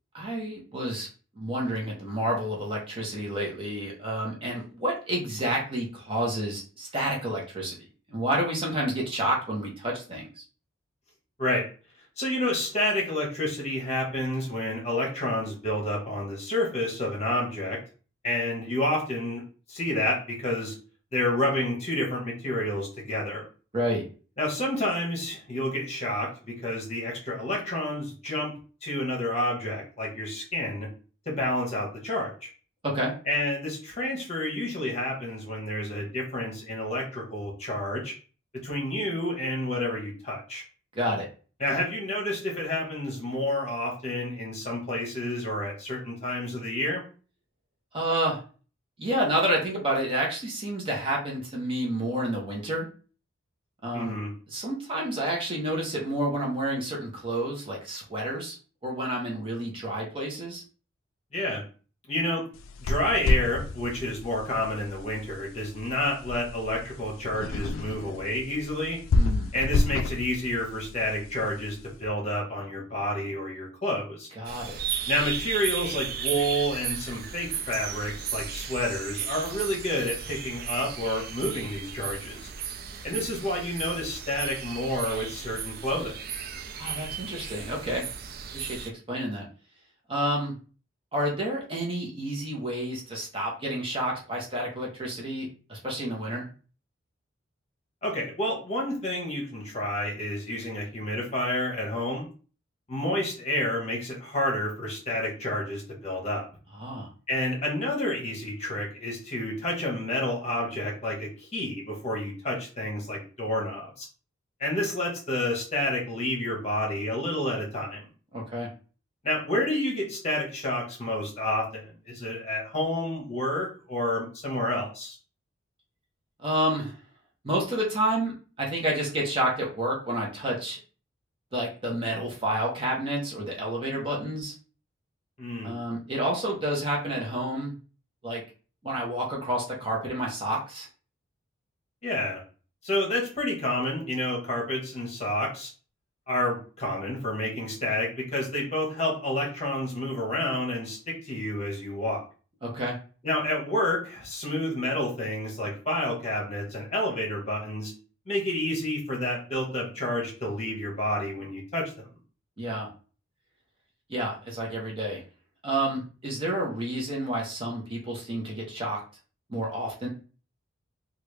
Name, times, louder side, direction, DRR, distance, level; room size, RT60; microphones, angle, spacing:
voice 1, 0.1-1.1 1.4-7.7 8.1-10.4 23.7-24.0 32.8-33.1 40.9-41.3 47.9-48.4 49.0-52.9 53.8-54.1 54.5-58.6 58.8-60.6 69.1-69.5 74.4-74.8 86.7-88.1 88.5-89.5 90.1-90.5 91.1-96.5 106.7-107.1 118.3-118.7 126.4-126.9 127.4-128.3 128.6-130.8 131.5-134.5 135.6-137.7 138.2-138.4 138.8-140.9 152.6-153.0 162.6-162.9 164.1-165.2 165.6-169.0 169.5-170.1, right 1 dB, 25° right, -2 dB, 0.8 m, -29 dB
voice 2, 12.2-17.8 18.2-19.4 19.7-20.7 21.1-23.4 24.4-28.5 28.8-30.9 31.3-32.5 33.3-38.1 38.6-40.6 41.6-47.0 53.9-54.3 61.3-61.6 62.1-62.5 62.8-69.0 69.5-74.3 75.1-82.5 83.0-86.2 98.0-102.3 102.9-106.5 107.3-114.1 114.6-118.0 119.2-125.2 135.4-135.8 142.0-142.4 142.8-145.7 146.3-152.2 153.2-157.9 158.3-162.1, left 1 dB, 35° left, -1 dB, 1.0 m, -29 dB
sound 1, 62.5-71.9, left 2 dB, 90° left, 0.3 m, -30 dB
sound 2, 74.4-88.9, right 7 dB, 50° right, 0.3 m, -35 dB
3.1 x 2.4 x 3.2 m, 0.37 s
head